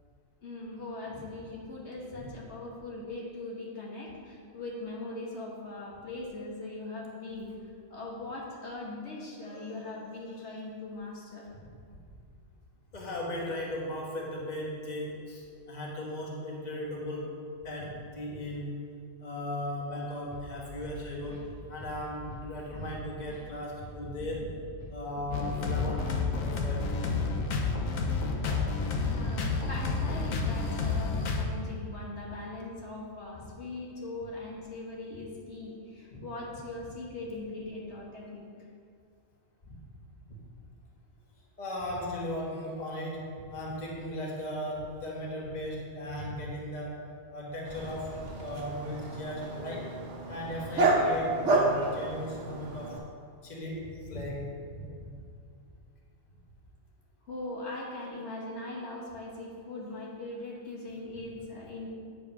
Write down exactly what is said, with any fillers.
Mm, oh, absolutely. Food is such a powerful way to reconnect with memories of uh, places you have been. Uh, what's a dish uh, you have been trying to master? I have been trying to perfect the bed thing. I had the most incredible patty in uh, Bangkok a few years ago, and I'm determined to get close to their uh, flavor profile. Uh, Pad Thai, that's a challenging one. The balance of uh, sweet, sour, and savory is key. What's your secret ingredient or technique? Uh, I'm still working on it. I'm thinking less the tomato paste and getting the uh, texture of uh, with just right, and a fresh baked uh, potatoes, a bit of chili flake. Oh, I can imagine. I love spicy food. My favorite cuisine is uh, in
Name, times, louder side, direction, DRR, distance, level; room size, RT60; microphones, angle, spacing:
voice 1, 0.4-11.5 29.1-38.5 57.2-61.9, left 2 dB, 60° left, -3 dB, 1.5 m, -40 dB
voice 2, 12.9-18.9 19.2-24.5 24.9-26.1 26.4-26.9 36.1-36.2 39.6-39.8 41.6-47.1 47.3-49.9 50.3-53.0 53.4-55.1 59.8-60.0, left 1 dB, 35° left, -3 dB, 1.4 m, -37 dB
Drum kit / Drum, 20.3-20.6 20.8-21.6 21.8-22.1 22.3-25.5 25.8-27.0 27.3-27.5 27.8-28.1, equal, 5° right, 1.7 m, -47 dB
sound 1, 25.3-31.4, left 4 dB, 85° left, 1.3 m, -30 dB
Dog, 47.7-53.0, right 2 dB, 65° right, 1.4 m, -30 dB
9.0 x 5.1 x 5.4 m, 2.3 s
omnidirectional pair, 1.4 m